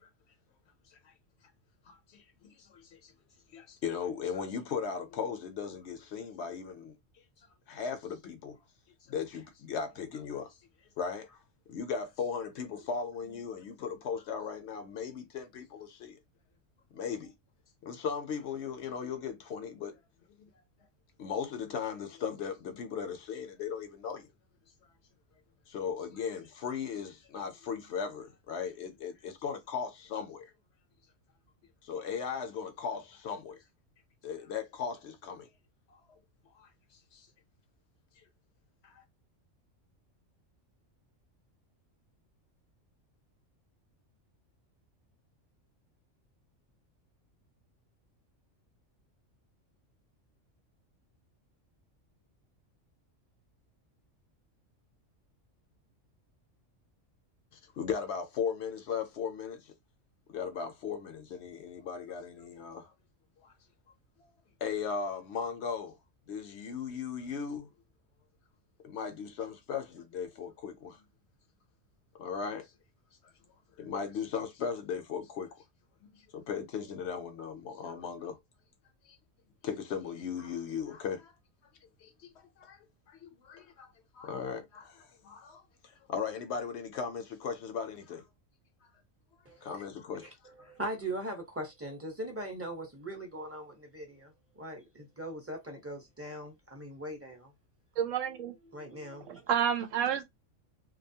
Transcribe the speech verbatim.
You know, and when you put out a post, it doesn't get seen by even half of the people that you got picking you up, right? If you got four hundred people following you and you put a post out right now, maybe ten people will see it. Maybe. And some people, you you know, you'll get twenty, but most of the time, the stuff that the people that are seeing it, they don't even know you. So again, free is not free forever, right? It, it, it's going to cost somewhere. So A I is going to cost somewhere. That, that cost is coming. We've got about four minutes left. Four minutes. We got about four minutes. Any anybody got any? Uh, hey, uh, Mongo, this you you you. It might do something special today for a quick one. All right. It might do something special today for a quick one. So pay attention to that one, uh, uh, Mongo. Ticker symbol you you you. Okay. All right. All right, anybody with any comments or questions about anything? Comments or questions? I do. I have a question. Does anybody know what's really going on with NVIDIA? Why it goes up and it goes down? I mean, way down Good morning. right now. Um, I was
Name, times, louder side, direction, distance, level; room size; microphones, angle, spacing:
voice 1, 1.9-3.1 3.5-7.0 7.7-8.6 9.1-10.6 11.0-11.4 11.7-16.2 16.9-17.3 17.8-20.0 20.4-20.5 21.2-24.3 25.7-30.5 31.8-33.6 34.2-35.5 35.9-36.2 36.5-36.7 37.1-37.3 38.8-39.0 57.5-59.7 60.3-62.9 63.4-63.5 64.2-64.3 64.6-66.0 66.3-67.7 68.8-71.0 72.2-72.7 73.2-73.3 73.8-75.6 76.0-78.4 79.0-79.2 79.6-81.3 82.0-82.8 83.1-88.3 89.6-90.7, left 6 dB, 65° left, 0.8 m, -37 dB
voice 2, 89.5-89.8 90.2-97.5 98.7-99.4, right 1 dB, 15° right, 0.6 m, -40 dB
voice 3, 98.0-98.5 99.3-100.2, right 9 dB, 85° right, 1.0 m, -29 dB
2.6 x 2.3 x 2.7 m
omnidirectional pair, 1.3 m